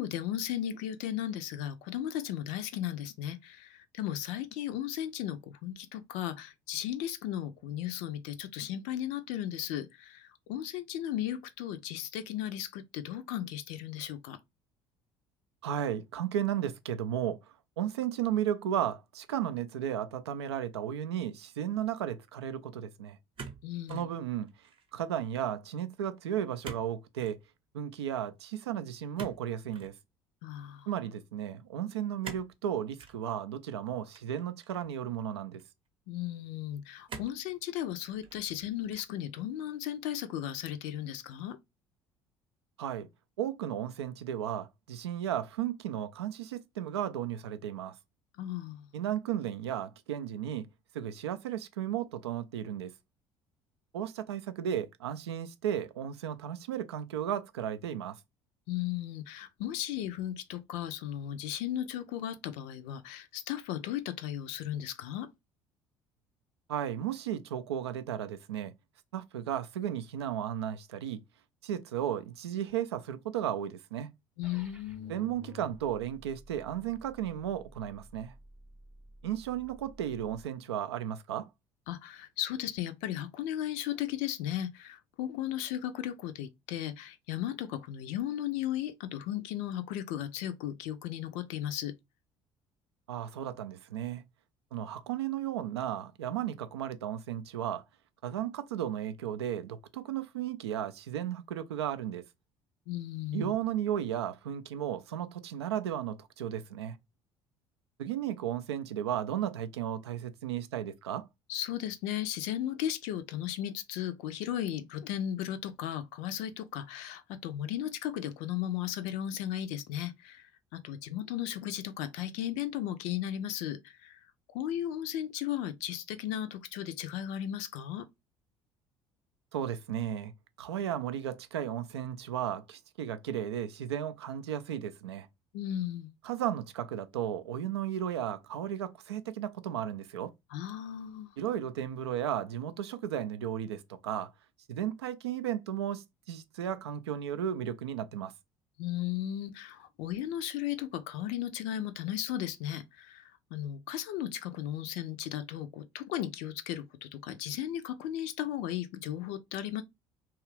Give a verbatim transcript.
で温泉に行く予定なんですが、子供たちも大好きなんですね。でも最近温泉地のこう噴気とか地震リスクのこうニュースを見てちょっと心配になってるんです。温泉地の魅力と実質的なリスクってどう関係しているんでしょうか？はい、関係なんですけども、温泉地の魅力は地下の熱で温められたお湯に自然の中で浸かれることですね。うそのん。分、火山や地熱が強い場所が多くて、噴気や小さな地震も起こりやすいんです。つまりああ。ですね、温泉の魅力とリスクはどちらも自然の力によるものなんです。うん。温泉地ではそういった自然のリスクにどんな安全対策がされているんですか？はい、多くの温泉地では地震や噴気の監視システムが導入されています。あ避あ。難訓練や危険時にすぐ知らせる仕組みも整っているんです。こうした対策で安心して温泉を楽しめる環境が作られています。うん。もし噴気とかその地震の兆候があった場合は、スタッフはどういった対応をするんですか？はい、もし兆候が出たらですね、スタッフがすぐに避難を案内したり、施設を一時閉鎖することが多いですね。うー専門機ん。関と連携して安全確認も行いますね。印象に残っている温泉地はありますか？あ、そうですね。やっぱり箱根が印象的ですね。高校の修学旅行で行って、山とかこの硫黄の匂い、あと噴気の迫力が強く記憶に残っています。ああ、そうだったんですね。その箱根のような山に囲まれた温泉地は、火山活動の影響で独特の雰囲気や自然の迫力があるんです。うーん。硫黄の匂いや噴気もその土地ならではの特徴ですね。次に行く温泉地ではどんな体験を大切にしたいですか？そうですね。自然の景色を楽しみつつ、こう広い露天風呂とか川沿いとか、あと森の近くで子供も遊べる温泉がいいですね。あと地元の食事とか体験イベントも気になります。こういう温泉地は実質的な特徴で違いがありますか？そうですね。川や森が近い温泉地は景色が綺麗で自然を感じやすいですね。うん。火山の近くだとお湯の色や香りが個性的なこともあるんですよ。ああ。広い露天風呂や地元食材の料理ですとか、自然体験イベントも地質や環境による魅力になってます。うーん。お湯の種類とか香りの違いも楽しそうですね。あの、火山の近くの温泉地だと、こう特に気をつけることとか、事前に確認した方がいい情報ってあります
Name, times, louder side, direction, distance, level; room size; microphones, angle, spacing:
voice 1, 0.0-14.4 23.6-24.1 30.4-30.9 36.1-41.6 48.4-48.9 58.7-65.3 74.4-75.2 81.9-91.9 102.9-103.5 111.5-120.5 120.7-124.2 124.5-128.1 135.5-136.1 140.5-141.3 148.8-159.8, left 11 dB, 65° left, 0.4 m, -36 dB
voice 2, 15.6-17.4 17.8-23.2 23.9-24.5 24.9-27.4 27.7-29.9 30.9-35.6 42.8-43.1 43.4-48.0 48.9-50.7 50.9-52.9 53.9-58.2 66.7-68.7 69.1-71.2 71.6-74.1 75.1-78.3 79.2-81.5 93.1-94.2 94.7-97.8 98.2-102.2 103.3-107.0 108.0-111.3 129.5-130.3 130.6-135.3 136.2-140.3 141.4-144.3 144.7-148.3, right 10 dB, 80° right, 0.4 m, -34 dB
sound 1, 23.4-24.1 24.5-24.9 26.6-26.9 27.2-27.4 29.2-29.9 32.2-32.5 33.0-33.2 34.1-34.9 35.6-35.7 37.1-37.5 38.1-38.5 38.9-39.3, right 5 dB, 40° right, 0.8 m, -45 dB
sound 2, 74.4-80.5, left 2 dB, 5° right, 0.6 m, -53 dB
2.9 x 2.3 x 3.2 m
hypercardioid pair, 60°, 14 cm